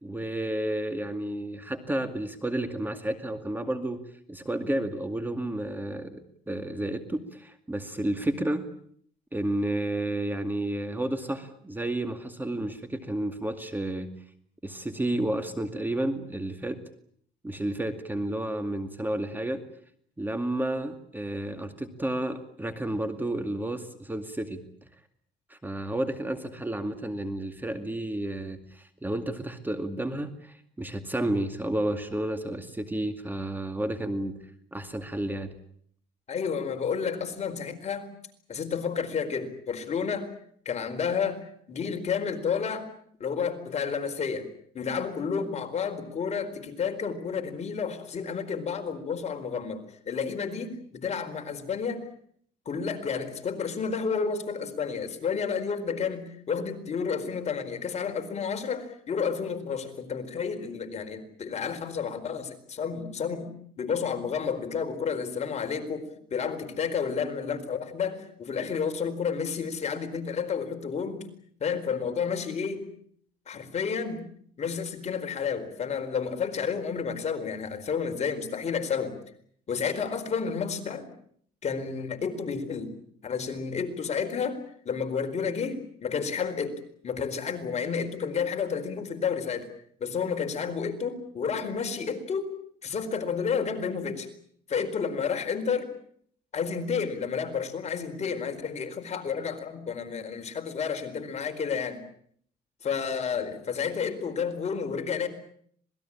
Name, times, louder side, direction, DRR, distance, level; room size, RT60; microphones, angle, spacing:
voice 1, 0.0-4.0 4.3-8.7 9.3-14.1 14.6-16.8 17.4-19.6 20.2-24.6 25.5-34.4 34.7-35.5, right 1 dB, 10° right, 8 dB, 2.2 m, -31 dB
voice 2, 36.3-38.1 38.5-40.3 40.6-42.9 43.2-44.5 44.7-52.1 52.7-71.2 71.6-72.9 73.5-74.2 74.6-79.2 79.7-81.1 81.6-83.0 83.2-89.7 90.0-92.5 92.8-94.3 94.7-95.9 96.5-102.0 102.8-105.3, left 6 dB, 40° left, 7 dB, 4.4 m, -31 dB
26.5 x 20.0 x 8.8 m, 0.64 s
cardioid pair, 110°, 17 cm